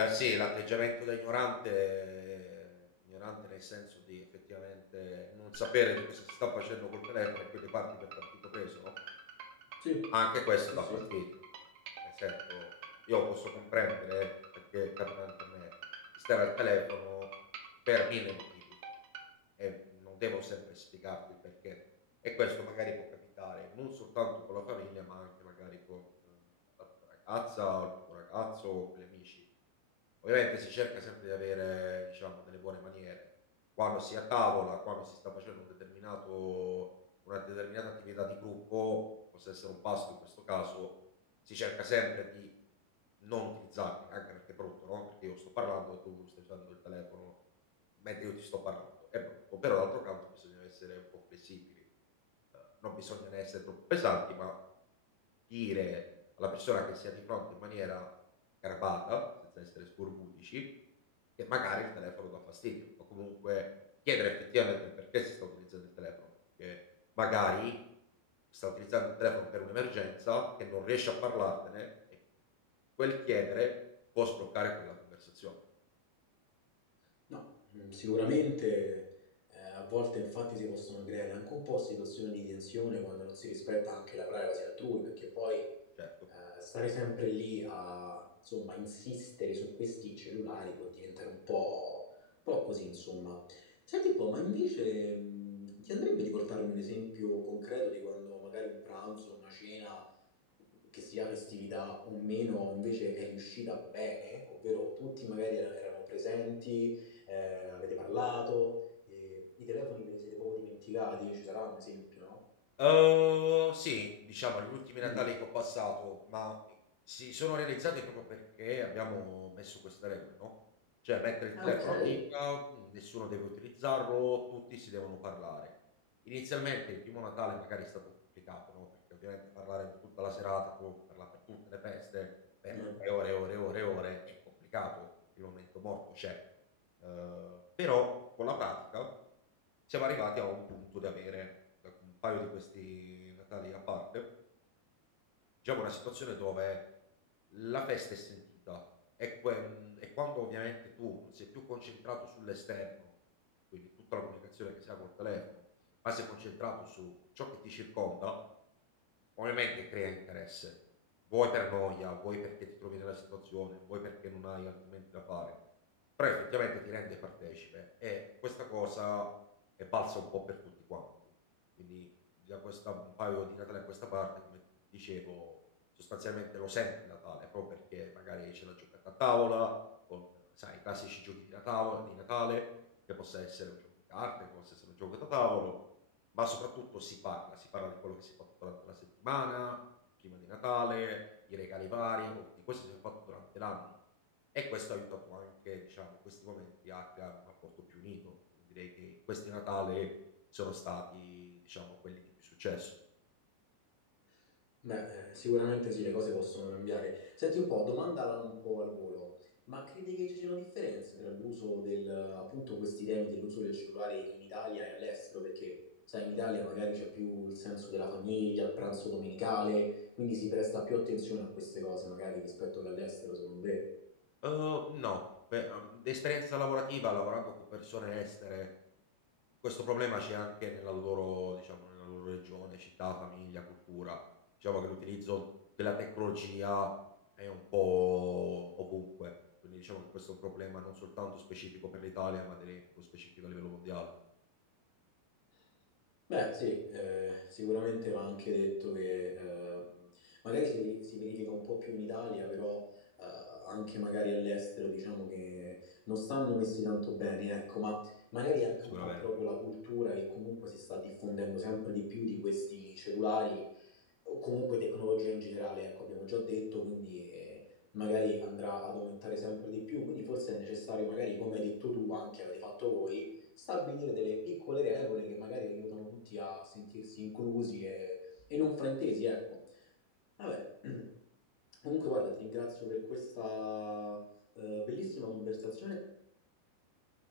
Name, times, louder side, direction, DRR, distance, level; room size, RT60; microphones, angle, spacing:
voice 1, 0.0-4.2 4.5-8.3 8.5-8.9 10.1-11.3 12.2-12.7 13.1-14.3 14.7-15.7 16.3-17.3 17.9-18.8 19.6-21.2 21.6-21.8 22.2-23.0 23.4-26.0 27.3-29.3 30.2-33.3 33.8-36.8 37.3-39.0 39.4-40.9 41.5-42.5 43.2-47.3 48.0-49.3 49.5-51.0 51.3-51.6 52.5-53.6 53.9-54.6 55.5-56.0 56.4-58.1 58.6-59.2 59.6-60.6 61.4-62.9 63.1-63.7 64.1-66.3 66.6-66.8 67.2-67.8 68.5-71.9 73.0-73.7 74.2-75.5 86.0-86.1 112.8-116.6 117.1-120.5 121.1-125.7 126.3-127.9 128.5-128.9 129.2-129.9 130.2-132.3 132.6-134.2 134.7-135.1 135.4-136.4 137.0-138.1 138.4-139.1 139.9-141.5 142.0-144.2 145.7-146.8 147.5-148.4 148.7-148.8 149.2-152.9 153.7-153.8 154.1-155.4 156.0-158.4 159.4-160.7 161.3-162.5 162.8-163.2 163.5-165.0 165.3-165.5 166.2-169.3 169.9-170.6 170.9-171.1 171.8-172.1 172.5-174.6 174.9-175.6 176.2-177.6 177.9-178.7 179.2-179.8 180.1-180.2 180.6-182.6 183.1-183.8 184.1-185.7 186.4-188.3 188.6-188.9 189.2-189.8 190.2-191.2 191.5-193.8 194.6-197.4 197.9-198.3 198.8-200.1 200.5-202.2 202.6-202.9 224.4-225.2 225.5-228.7 229.6-233.6 233.9-234.2 234.6-235.4 235.8-236.9 237.4-239.3 239.6-244.1 258.9-259.2, left 8 dB, 85° left, 4 dB, 2.7 m, -37 dB
sound 1, 5.5-19.3, right 5 dB, 80° right, 2.3 m, -48 dB
voice 2, 77.7-79.0 79.5-85.6 86.3-92.0 92.5-100.0 100.9-108.7 109.1-112.4 115.0-115.2 121.6-122.1 132.7-132.9 204.8-209.3 209.7-215.7 216.1-219.9 220.2-223.8 246.3-252.8 253.2-263.9 264.3-267.6 267.9-273.2 273.6-278.2 278.5-279.6 280.4-281.0 281.8-284.2 284.6-285.9, left 4 dB, 60° left, -1 dB, 2.8 m, -37 dB
6.3 x 3.9 x 4.5 m, 0.74 s
omnidirectional pair, 4.8 m